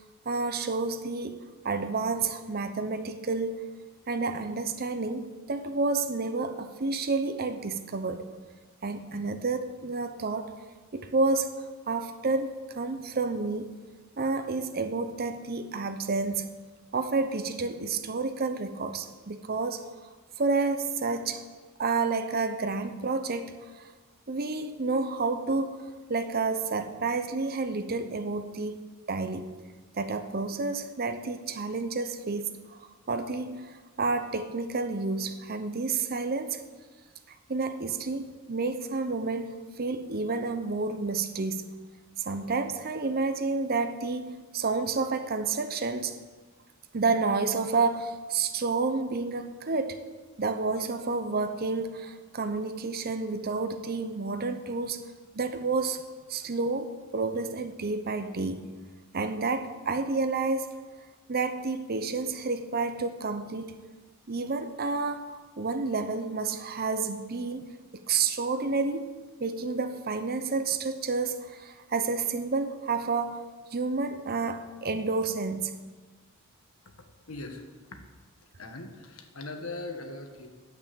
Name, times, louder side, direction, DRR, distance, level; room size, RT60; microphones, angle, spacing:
voice 1, 0.3-3.6 4.1-8.3 8.8-10.5 10.9-13.8 14.2-16.5 16.9-19.8 20.4-21.4 21.8-23.9 24.3-29.6 29.9-36.6 37.5-41.7 42.2-46.2 46.9-50.0 50.4-55.0 55.3-56.0 56.3-58.8 59.1-60.8 61.3-63.8 64.3-73.4 73.7-75.8, right 3 dB, 45° right, 9 dB, 0.8 m, -30 dB
voice 2, 77.3-78.0 78.4-80.5, left 2 dB, 80° left, 5 dB, 1.5 m, -40 dB
13.5 x 6.1 x 8.5 m, 1.3 s
head